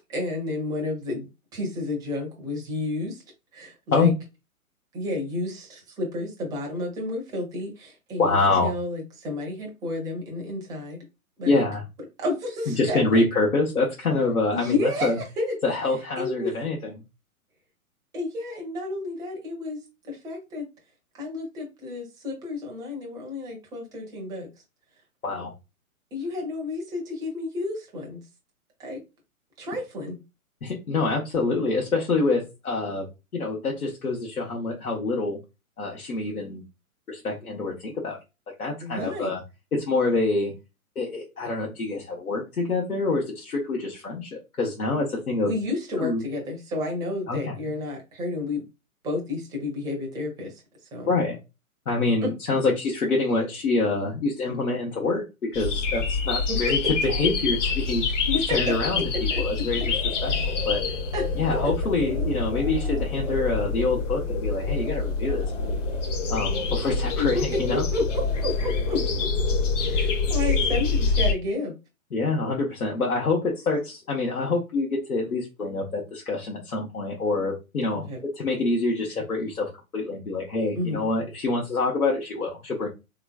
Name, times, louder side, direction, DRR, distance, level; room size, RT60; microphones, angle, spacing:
voice 1, 0.1-1.3 1.5-3.2 3.5-4.1 4.9-8.3 8.6-11.0 11.4-11.6 12.2-13.2 14.5-15.6 16.2-16.5 18.1-19.8 20.0-20.7 21.1-24.5 26.1-28.2 28.8-29.0 29.6-30.2 38.8-39.3 45.4-48.6 49.0-50.6 50.9-51.1 52.2-52.3 56.5-56.8 58.3-59.4 60.3-60.5 61.1-61.7 67.2-69.0 69.9-71.7 77.9-78.2 80.8-81.1, left 2 dB, 10° right, 0 dB, 0.6 m, -31 dB
voice 2, 8.2-8.7 11.5-11.8 12.8-15.2 15.6-16.8 25.2-25.5 30.6-33.0 33.3-35.4 35.8-36.6 37.1-38.2 38.6-39.4 39.7-40.5 41.0-45.5 46.0-46.2 47.3-47.5 51.1-51.4 51.9-55.2 55.5-56.8 57.0-58.2 58.5-59.0 59.4-59.8 60.2-60.8 61.4-65.8 66.3-67.8 69.8-70.0 72.1-78.1 78.4-82.9, left 3 dB, 85° left, -1 dB, 1.1 m, -26 dB
sound 1, 55.5-71.3, left 4 dB, 55° left, 0.9 m, -26 dB
3.5 x 2.9 x 2.2 m, 0.26 s
figure-of-eight pair, 120°, 43 cm